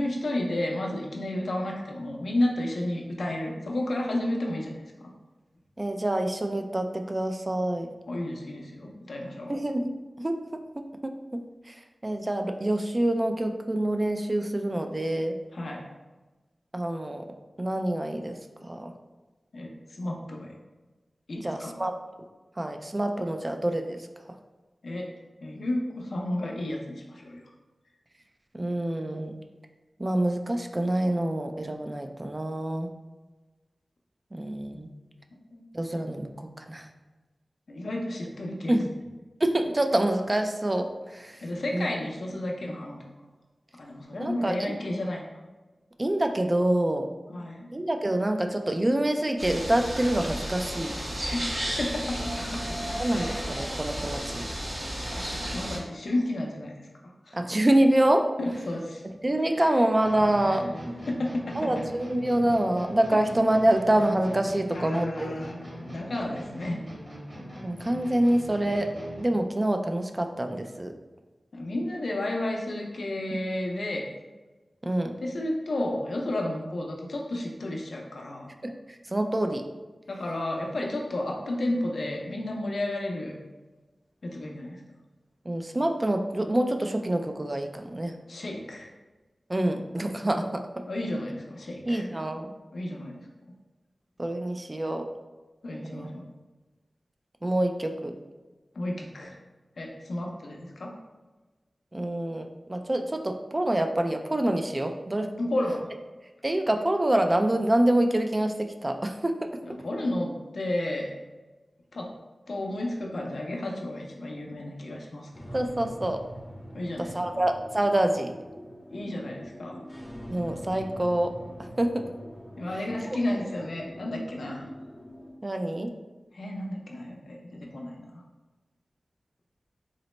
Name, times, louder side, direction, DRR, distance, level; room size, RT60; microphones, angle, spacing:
voice 1, 0.0-5.1 8.1-9.5 15.5-15.8 19.5-20.6 21.3-21.7 24.8-25.1 25.4-27.4 35.5-35.7 37.7-38.8 41.4-43.0 43.8-45.3 47.3-47.7 51.2-53.4 55.1-57.4 58.4-59.0 60.4-60.6 61.1-61.8 64.7-65.6 65.9-66.8 71.5-74.2 75.2-78.5 80.1-83.4 84.2-84.8 88.3-88.9 90.9-92.1 92.7-93.3 95.6-96.3 98.7-99.4 99.8-100.9 105.4-105.9 109.6-111.1 111.9-112.1 112.5-115.6 116.7-117.4 118.9-119.8 122.6-124.7 126.3-128.2, left 1 dB, 80° left, 0 dB, 0.5 m, -32 dB
voice 2, 5.8-7.9 9.5-10.4 11.0-11.7 12.0-15.4 16.7-17.2 17.6-18.3 18.6-18.9 21.4-21.9 22.6-24.0 28.5-29.4 30.0-32.9 34.3-34.9 35.7-36.9 38.7-38.9 39.4-41.4 41.7-41.9 44.1-44.7 46.0-47.1 47.7-51.0 53.0-54.4 57.3-58.3 59.2-60.9 61.6-65.4 67.6-68.9 69.2-70.9 74.8-75.1 78.6-78.7 79.1-79.7 85.5-88.1 89.5-90.8 91.9-92.5 94.2-95.1 95.8-96.1 97.4-98.2 101.9-105.3 106.4-109.5 115.5-116.2 117.0-118.3 120.3-121.3 121.8-122.1 125.4-125.9, right 1 dB, 30° right, 5 dB, 0.3 m, -26 dB
sound 1, 49.4-55.8, equal, 70° right, 1.2 m, -33 dB
sound 2, 60.0-69.4, equal, 45° right, 1.4 m, -41 dB
sound 3, 115.3-125.3, equal, ahead, 0.6 m, -44 dB
3.9 x 2.1 x 3.0 m, 1.2 s
wide cardioid pair, 60°, 0 cm